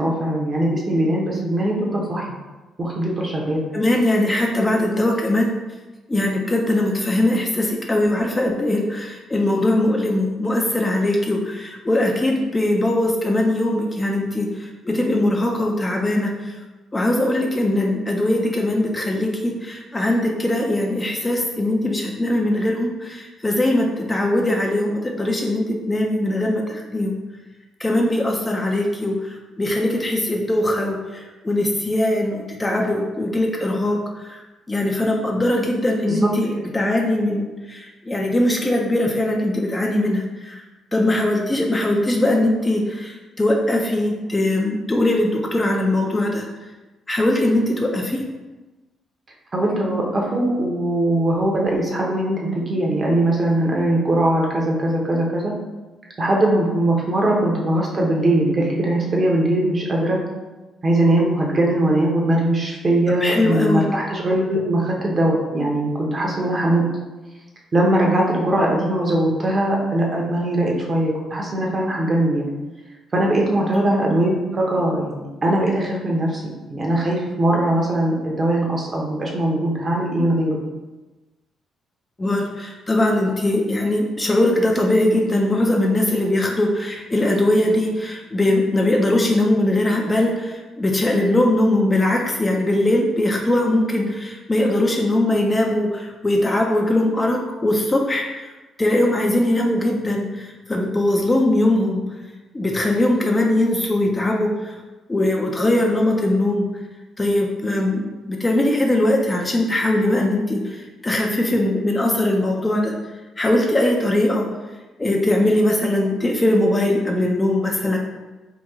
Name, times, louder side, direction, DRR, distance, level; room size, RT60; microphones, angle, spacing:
voice 1, 0.0-2.2 2.8-3.6 36.1-36.3 49.5-55.5 56.2-60.2 60.8-66.8 67.7-72.4 73.1-76.4 76.7-80.6, right 1 dB, 35° right, -2 dB, 0.8 m, -20 dB
voice 2, 3.7-5.5 6.1-16.6 16.9-27.1 27.8-34.4 34.7-40.6 40.9-46.4 47.1-48.2 63.2-63.9 73.8-73.9 82.2-98.5 98.8-102.0 102.5-104.8 105.1-106.6 107.2-108.0 108.3-112.9 113.4-114.5 115.0-118.0, left 1 dB, 20° left, 0 dB, 0.4 m, -21 dB
2.9 x 2.3 x 3.5 m, 1.2 s
cardioid pair, 90°, 0 cm